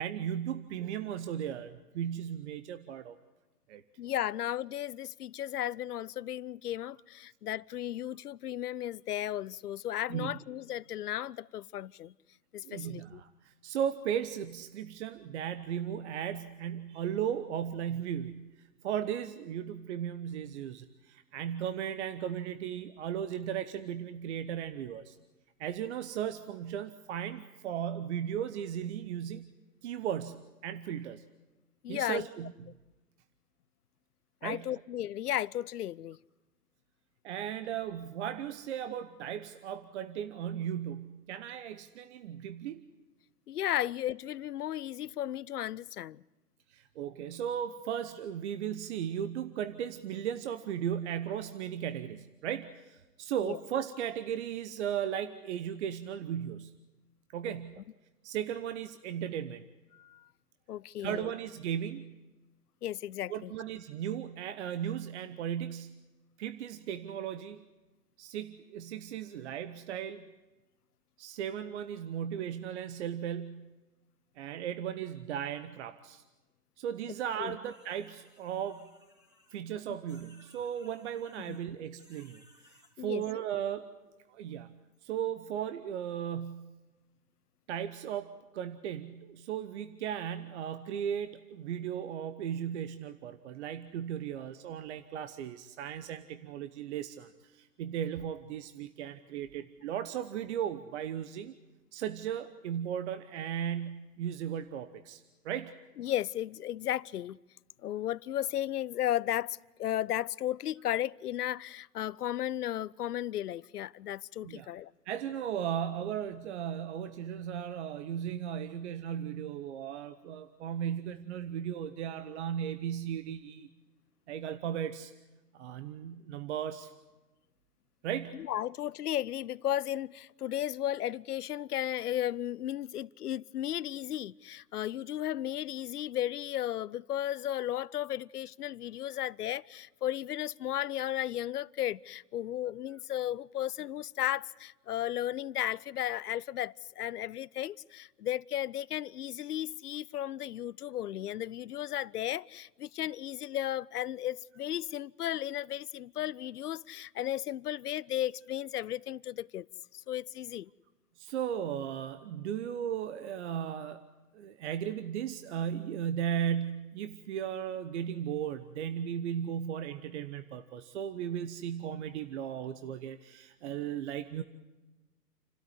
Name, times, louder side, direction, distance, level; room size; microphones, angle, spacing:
voice 1, 0.0-3.2 3.7-3.8 10.1-10.4 12.6-18.5 18.8-25.2 25.6-29.5 29.8-31.2 31.9-32.7 34.4-34.7 37.2-42.8 46.7-56.7 57.3-57.8 58.2-59.6 61.0-62.2 63.3-66.0 66.4-67.6 68.2-70.3 71.2-73.7 74.4-76.2 76.8-78.9 79.5-82.4 82.7-83.9 84.3-84.8 85.0-86.8 87.7-101.5 101.9-105.7 114.4-114.7 115.1-123.7 124.3-125.1 125.5-126.9 128.0-128.4 161.2-164.0 164.3-174.4, right 9 dB, 45° right, 1.0 m, -36 dB
voice 2, 4.0-12.1 12.5-13.2 31.8-32.3 34.4-36.2 43.5-46.2 53.4-53.6 59.9-60.2 60.7-61.3 62.8-63.5 77.4-77.6 81.5-81.6 83.0-83.2 106.0-107.4 107.8-114.9 128.5-159.7 159.9-160.7, left 12 dB, 70° left, 0.6 m, -35 dB
sound 1, 77.6-79.6 80.1-81.6 82.0-83.0, left 1 dB, 10° right, 4.3 m, -63 dB
29.0 x 13.0 x 9.6 m
hypercardioid pair, 130°, 48 cm